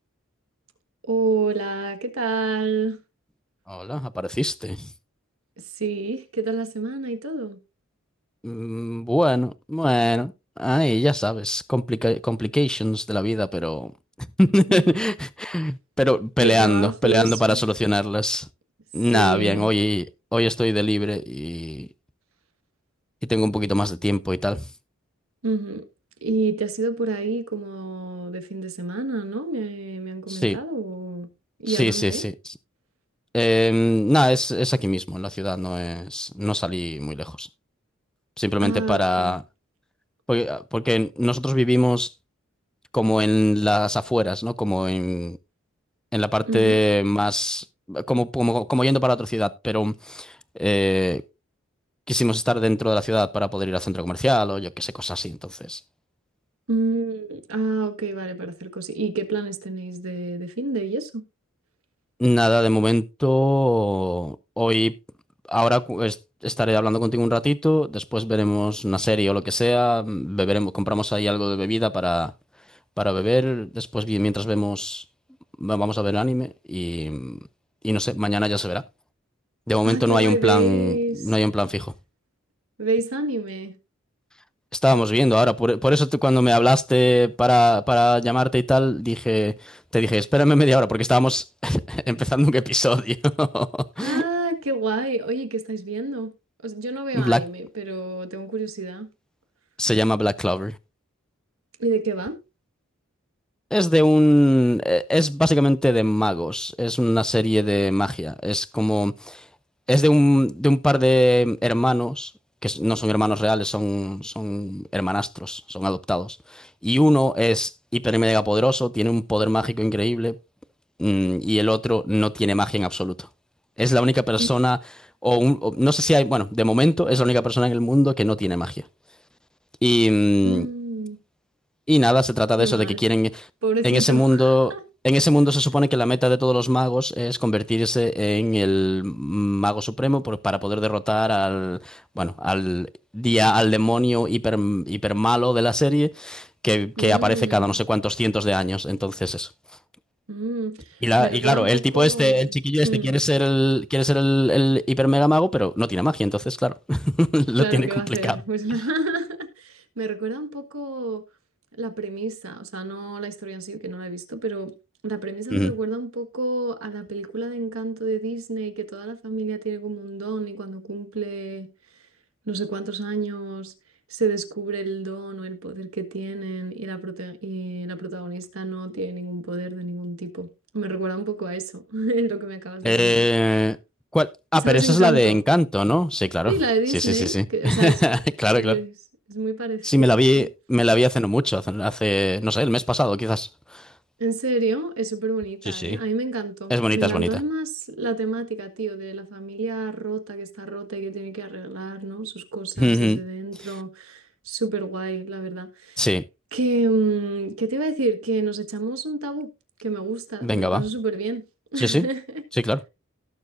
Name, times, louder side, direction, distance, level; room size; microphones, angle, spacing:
voice 1, 1.1-3.0 5.8-7.6 14.7-15.1 16.4-17.6 19.1-19.7 25.4-25.8 26.2-31.3 31.6-32.2 38.6-39.4 46.4-46.8 56.7-61.2 79.8-81.2 82.8-83.8 94.0-96.3 96.6-99.1 101.8-102.4 124.4-124.5 130.4-131.2 132.6-133.0 133.6-134.8 147.0-147.8 150.3-152.5 152.8-153.2 157.6-161.2 161.8-164.7 165.0-171.7 172.5-173.7 174.1-180.5 180.7-183.3 184.6-185.4 186.5-188.0 188.6-188.9 189.3-190.5 194.2-206.0 206.5-209.5 209.8-211.4 211.7-212.4, right 3 dB, 85° right, 1.5 m, -28 dB
voice 2, 3.7-4.9 8.4-10.3 10.6-13.9 14.2-18.5 18.9-20.1 20.3-21.9 23.3-24.7 30.3-30.6 31.7-32.3 33.3-37.5 38.4-39.4 40.3-42.1 42.9-45.4 46.1-51.2 52.1-55.8 62.2-64.9 65.5-66.2 66.4-72.3 73.0-75.0 75.6-77.4 77.8-78.8 79.7-81.9 84.7-94.3 97.1-97.4 99.8-100.7 103.7-109.4 109.9-112.3 112.6-120.4 121.0-123.2 123.8-124.8 125.2-128.8 129.8-130.7 131.9-133.4 133.8-134.7 135.0-149.5 151.0-158.4 165.5-165.7 182.8-183.8 184.1-186.5 186.9-188.8 189.8-193.5 193.7-193.8 195.7-196.0 196.7-197.3 202.8-203.2 206.0-206.2 210.4-210.8 211.8-212.1 212.5-212.8, equal, 5° left, 0.4 m, -21 dB
18.0 x 7.1 x 2.5 m
head